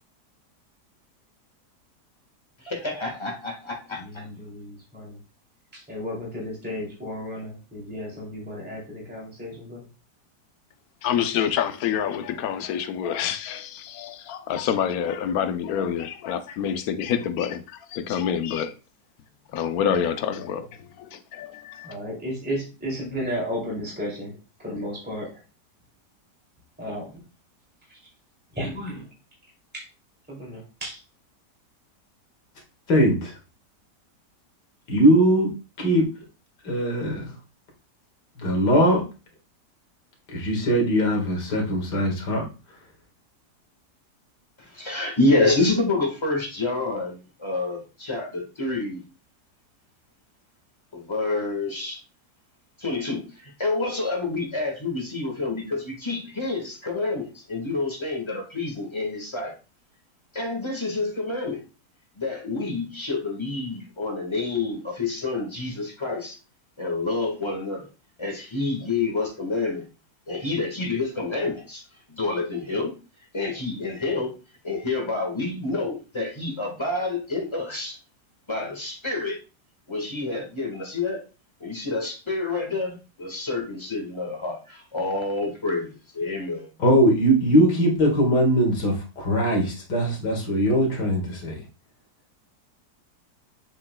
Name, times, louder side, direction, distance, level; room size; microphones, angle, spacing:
voice 1, 2.6-4.2 44.6-49.0 50.9-52.0 52.8-59.5 60.3-61.6 62.2-66.4 66.8-67.9 68.2-69.8 70.3-71.8 72.1-72.9 73.3-74.3 74.6-78.0 78.5-79.4 79.9-81.2 81.6-86.7, left 3 dB, 15° left, 1.5 m, -28 dB
voice 2, 4.0-5.2 5.7-9.9 21.8-25.4 26.8-27.1 27.9-28.0 28.5-29.1 29.7-29.8 30.3-31.0, equal, 5° right, 2.5 m, -33 dB
voice 3, 11.0-18.7 19.5-21.9, left 8 dB, 65° left, 1.1 m, -27 dB
voice 4, 32.9-33.3 34.9-36.1 36.6-37.3 38.4-39.0 40.3-42.4 86.8-91.6, equal, 85° left, 2.4 m, -21 dB
7.5 x 6.3 x 2.2 m
omnidirectional pair, 1.8 m